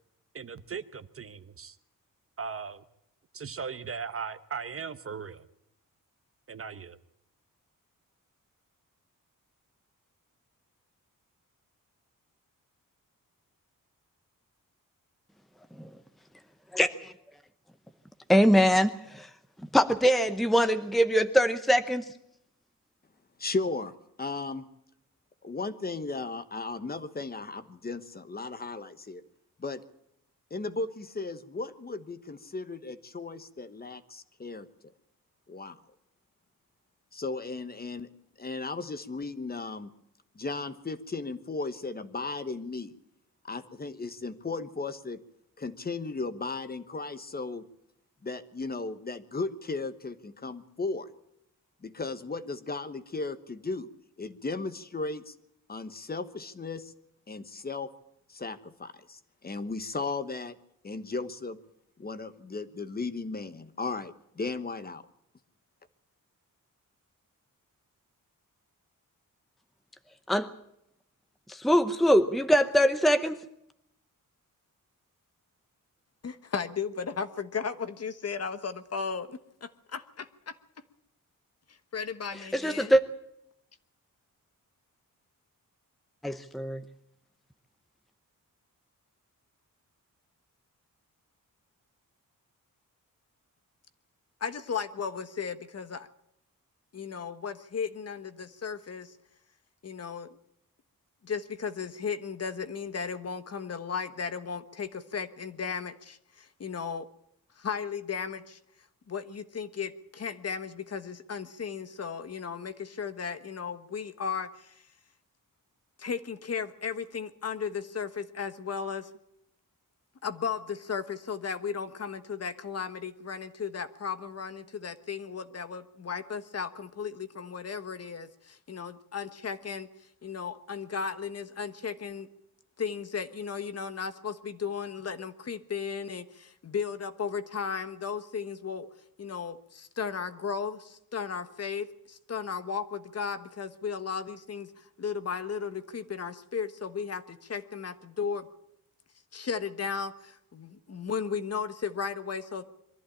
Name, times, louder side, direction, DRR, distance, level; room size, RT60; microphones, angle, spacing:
voice 1, 0.3-1.8 2.4-2.8 3.3-5.5 6.5-7.0, right 6 dB, 40° right, 12 dB, 1.0 m, -38 dB
voice 2, 16.7-17.1 18.3-19.3 19.7-22.1 70.3-70.5 71.5-73.4 82.5-83.0 86.2-86.8, equal, ahead, 10 dB, 0.8 m, -23 dB
voice 3, 23.4-23.9 24.2-24.7 25.4-29.2 29.6-29.8 30.5-34.7 35.5-35.8 37.1-38.1 38.4-39.9 40.3-42.9 43.4-45.2 45.6-47.7 48.2-51.1 51.8-53.9 54.2-55.3 55.7-56.9 57.3-57.9 58.3-60.5 60.8-61.6 62.0-65.0, left 3 dB, 25° left, 12 dB, 1.2 m, -36 dB
voice 4, 76.2-80.5 81.9-82.9 94.4-96.1 96.9-99.1 99.8-100.3 101.2-107.1 107.6-108.6 109.1-114.7 116.0-119.1 120.2-129.9 130.2-132.3 132.8-138.9 139.2-148.5 149.3-152.6, left 6 dB, 45° left, 11 dB, 1.3 m, -35 dB
23.0 x 14.0 x 8.5 m, 0.78 s
wide cardioid pair, 155°, 34 cm